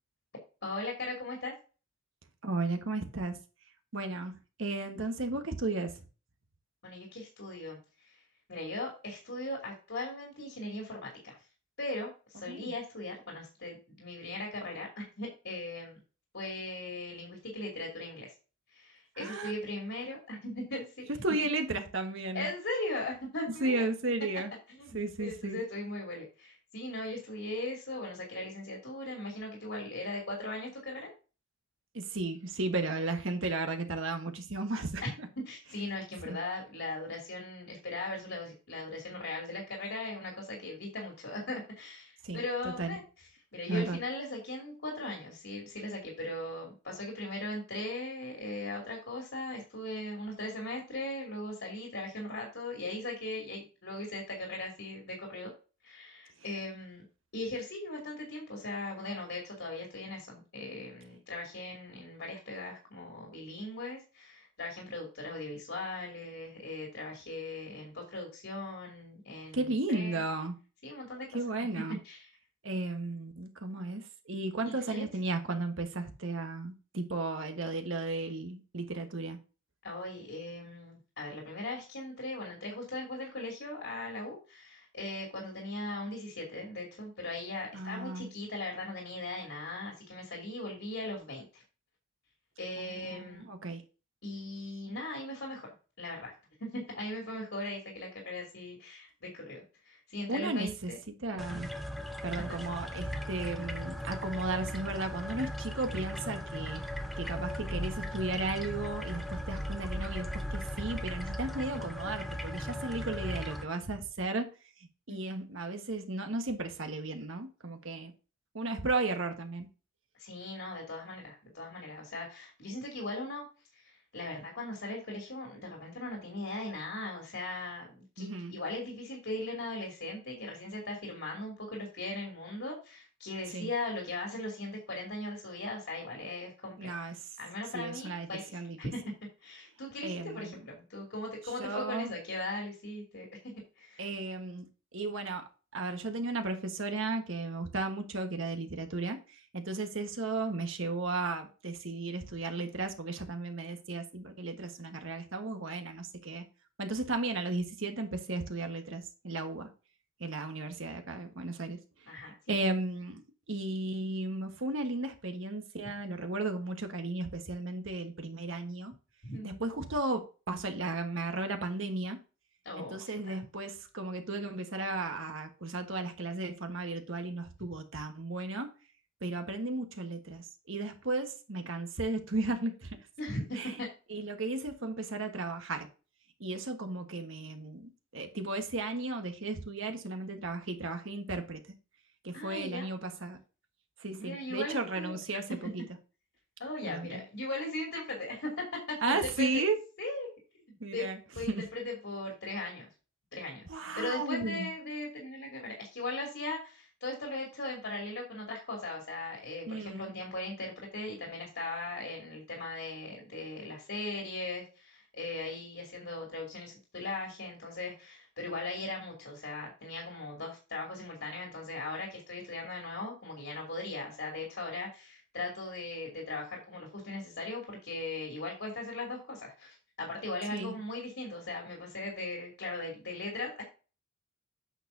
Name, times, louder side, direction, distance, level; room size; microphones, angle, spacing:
voice 1, 0.6-1.5 6.8-7.8 8.1-8.2 8.5-11.4 11.8-16.0 16.3-18.3 18.7-21.1 22.3-23.8 24.8-31.1 35.5-43.0 43.5-55.5 55.8-57.0 57.3-70.2 70.8-71.3 72.0-72.3 74.6-75.0 79.8-91.6 92.6-93.4 94.2-95.7 96.0-96.3 96.6-101.0 101.3-101.7 102.4-102.6 115.1-115.2 120.2-123.5 123.7-137.0 137.4-139.0 139.4-144.0 162.1-162.4 169.2-169.6 172.6-173.0 173.3-173.4 183.2-183.9 192.3-192.9 194.2-195.2 196.6-199.6 200.0-200.3 200.9-201.1 201.3-202.9 203.3-203.7 203.9-233.6, left 2 dB, 60° left, 2.8 m, -39 dB
voice 2, 2.4-3.4 3.9-6.0 12.5-12.7 19.2-19.5 21.1-22.5 23.6-24.5 24.9-25.6 31.9-35.3 36.2-36.4 42.2-43.0 43.7-44.0 69.5-70.5 71.3-72.0 72.6-79.4 87.7-88.3 92.8-93.8 100.3-100.9 101.2-101.7 102.2-106.8 107.2-114.5 115.1-118.1 118.5-119.7 128.2-128.5 133.5-133.7 136.8-137.2 137.7-138.3 138.5-138.8 140.0-140.6 141.6-142.1 144.0-144.7 144.9-156.4 156.8-159.7 160.2-161.8 162.1-163.2 163.5-168.9 169.4-172.2 172.8-178.7 179.2-183.1 183.5-185.9 186.4-191.6 192.2-193.4 194.0-195.8 196.9-197.2 199.0-199.8 200.8-201.2 201.5-201.7 203.7-204.7 209.7-210.1 230.5-230.8, right 2 dB, 65° right, 1.4 m, -35 dB
sound 1, 101.4-113.6, equal, ahead, 0.6 m, -37 dB
8.9 x 6.6 x 2.7 m
head